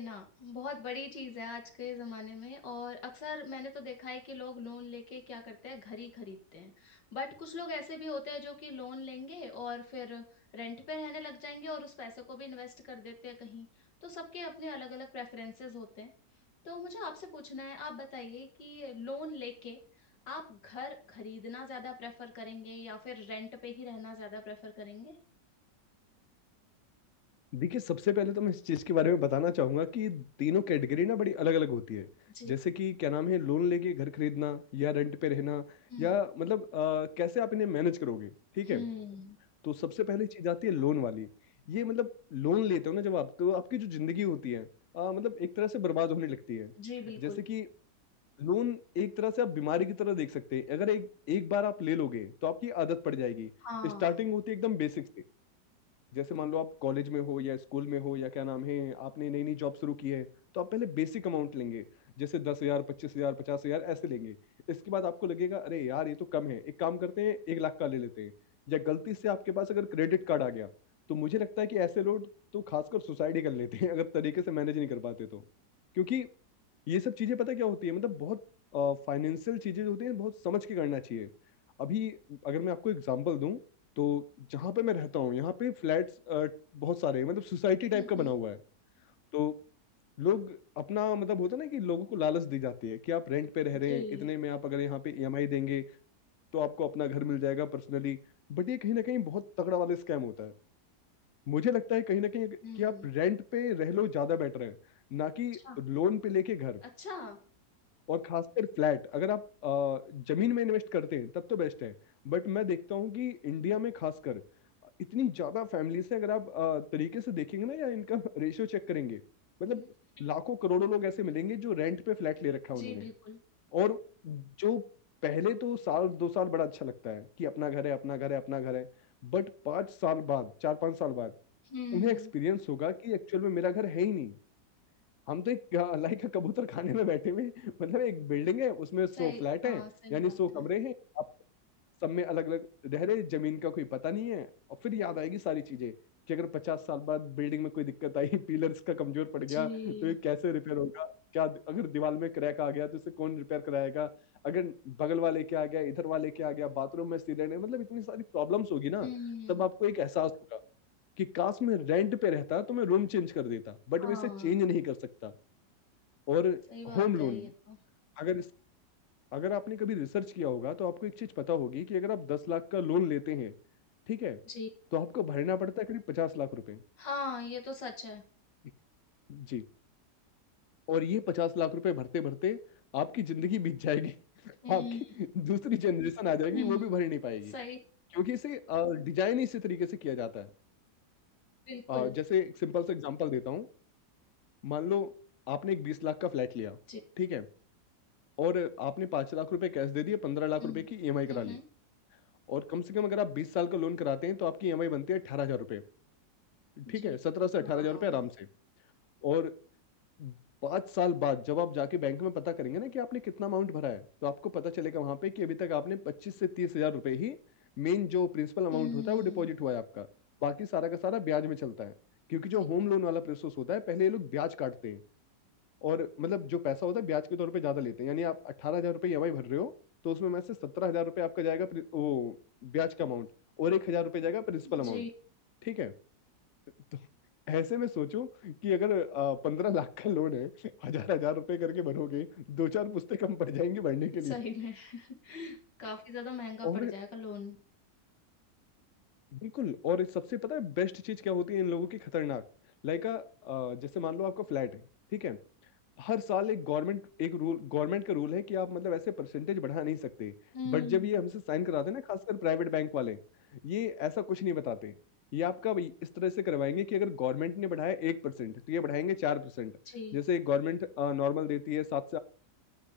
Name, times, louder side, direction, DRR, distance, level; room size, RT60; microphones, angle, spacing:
voice 1, 0.0-10.2 10.5-13.7 14.0-16.1 16.6-19.8 20.3-25.1 32.3-32.5 35.9-36.2 38.7-39.4 46.8-47.4 53.6-54.1 87.9-88.3 93.9-94.3 102.6-103.1 105.6-105.8 107.0-107.4 119.7-119.9 122.7-123.4 131.7-132.3 139.2-140.7 149.5-150.2 159.0-159.7 164.0-164.6 166.7-167.8 174.5-174.7 177.0-178.2 184.6-185.0 186.5-186.9 187.5-187.8 191.7-192.2 196.9-197.0 200.6-200.9 201.3-201.6 206.9-207.2 207.6-208.3 218.7-219.5 234.6-235.1 244.2-247.6 260.5-261.2 269.9-270.2, left 5 dB, 80° left, 4 dB, 2.7 m, -41 dB
voice 2, 27.5-32.1 32.5-35.6 36.0-38.8 39.6-41.3 41.7-44.7 44.9-46.7 47.2-47.7 48.4-53.5 53.8-55.0 56.1-60.3 60.5-61.8 62.2-64.4 64.7-68.3 68.7-70.7 71.1-72.3 72.5-75.4 76.0-76.3 76.9-78.4 78.7-81.3 81.8-83.6 84.0-88.6 89.3-89.5 90.2-95.8 96.5-98.2 98.5-100.5 101.5-104.8 105.1-106.8 108.1-111.9 112.2-114.4 115.1-119.2 119.6-119.8 120.2-123.1 123.7-124.0 124.2-124.8 125.2-128.9 129.2-131.3 131.9-134.4 135.3-139.8 140.1-141.2 142.0-144.5 144.8-145.9 146.3-154.1 154.4-159.1 159.5-160.6 161.2-165.0 165.2-165.3 166.3-167.5 168.2-168.5 169.3-173.5 174.1-174.4 174.9-176.8 179.3-179.6 180.9-182.6 182.9-184.1 184.4-184.9 185.2-187.5 188.1-190.5 191.9-193.7 194.6-195.1 195.5-196.8 197.2-197.4 198.4-201.6 202.5-205.8 206.8-208.5 209.2-209.5 210.2-210.4 210.6-217.4 217.8-220.1 220.4-221.9 222.3-225.0 225.8-229.7 230.0-232.3 232.6-233.3 233.6-235.0 235.6-235.9 237.5-244.3 246.6-246.9 249.3-252.4 252.8-254.8 255.1-255.4 256.0-260.3 260.7-263.2 263.6-264.9 265.3-269.7 270.1-272.2, left 9 dB, 60° left, 14 dB, 0.8 m, -31 dB
8.6 x 5.7 x 8.1 m, 0.42 s
omnidirectional pair, 1.9 m